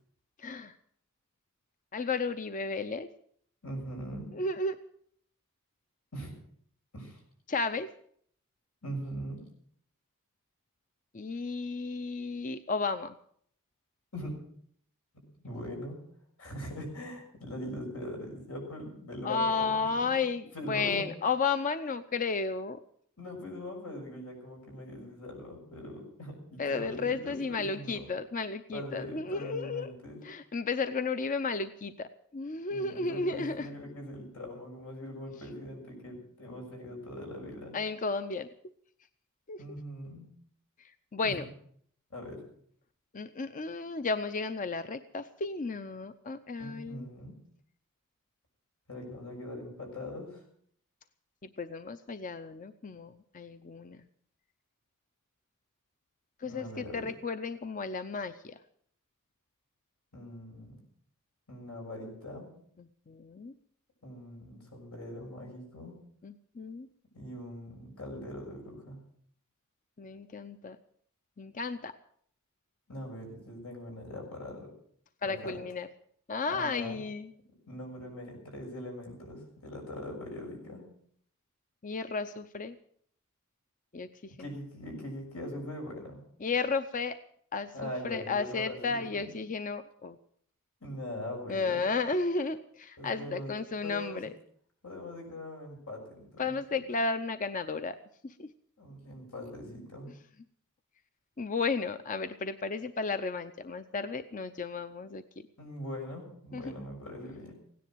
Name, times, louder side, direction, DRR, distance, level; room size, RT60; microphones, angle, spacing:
voice 1, 0.4-0.7 1.9-3.1 4.3-4.8 7.5-7.9 11.1-13.2 19.2-22.8 26.6-29.9 30.2-33.7 37.7-38.5 39.5-39.6 40.8-41.4 43.1-47.1 51.4-54.1 56.4-58.6 62.8-63.5 66.2-66.9 70.0-70.8 71.4-71.9 75.2-75.9 76.3-77.3 81.8-82.8 83.9-84.4 86.4-87.2 87.5-90.2 91.5-94.3 96.4-98.0 98.2-98.5 101.4-105.5 106.5-106.7, left 4 dB, 40° left, 11 dB, 0.6 m, -33 dB
voice 2, 3.6-4.3 6.1-6.3 6.9-7.2 8.8-9.4 14.1-14.3 15.1-16.0 16.4-20.1 20.5-21.1 23.2-28.1 28.7-30.2 32.7-37.8 39.6-40.3 41.2-41.4 42.1-42.5 46.6-47.4 48.9-50.4 56.4-57.1 60.1-60.8 61.5-62.5 64.0-66.0 67.1-69.0 72.9-74.7 75.2-75.6 76.5-77.0 77.7-80.9 84.4-86.2 87.7-89.3 90.8-91.8 93.0-93.5 93.8-94.3 94.8-96.6 98.8-100.1 105.6-107.5, left 1 dB, 90° left, 1 dB, 6.6 m, -41 dB
16.5 x 10.5 x 7.7 m, 0.64 s
head